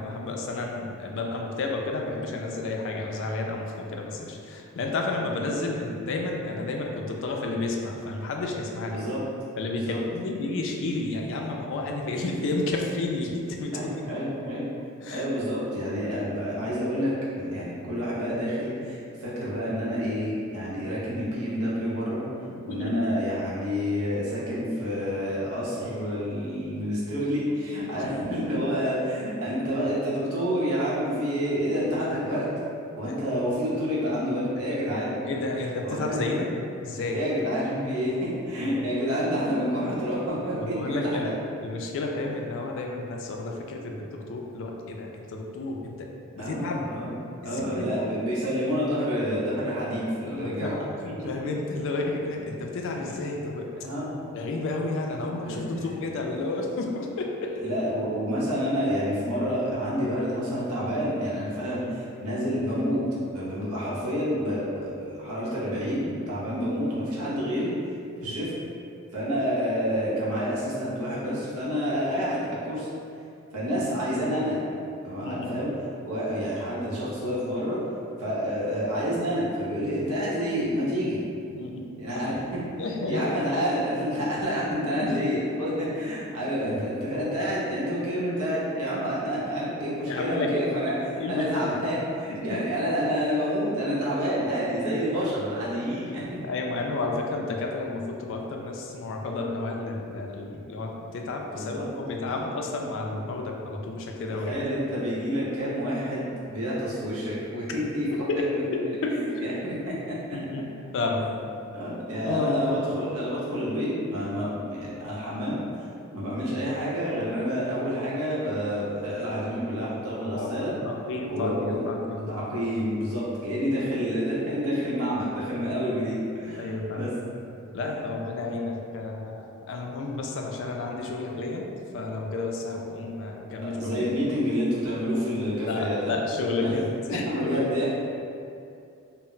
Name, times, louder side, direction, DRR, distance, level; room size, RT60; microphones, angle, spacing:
voice 1, 0.0-9.0 9.6-13.7 15.0-15.3 22.7-23.1 28.1-28.5 33.1-33.3 34.7-34.8 35.2-36.5 36.8-37.2 40.5-46.1 46.4-46.8 47.4-47.9 50.3-53.7 54.3-57.6 68.2-68.4 75.2-75.5 81.5-82.3 82.8-83.3 85.0-85.2 86.6-86.8 90.1-91.6 92.3-92.6 96.4-104.6 108.1-108.5 108.7-109.2 110.3-111.3 112.2-112.7 120.3-120.5 120.8-122.3 123.4-123.6 125.5-125.7 126.6-127.0 127.7-131.6 131.9-134.1 135.6-137.8, left 2 dB, 60° left, 1 dB, 0.3 m, -31 dB
voice 2, 9.7-10.0 13.7-14.6 15.1-22.3 22.6-32.5 33.0-35.4 35.8-36.2 36.9-41.3 46.4-47.1 47.4-50.8 53.8-54.2 55.4-55.9 57.6-63.0 63.3-67.7 68.2-68.5 69.1-72.9 73.5-74.6 75.0-75.7 76.0-77.8 78.2-81.2 82.0-82.6 83.1-90.9 91.3-96.2 101.5-101.9 102.2-102.5 104.3-108.1 108.5-108.6 109.1-110.2 111.7-115.6 116.1-120.7 121.2-121.8 122.3-127.1 127.8-128.0 133.6-136.1 136.6-136.7 137.3-137.9, equal, 80° right, -7 dB, 0.7 m, -28 dB
2.1 x 2.0 x 3.7 m, 2.5 s
head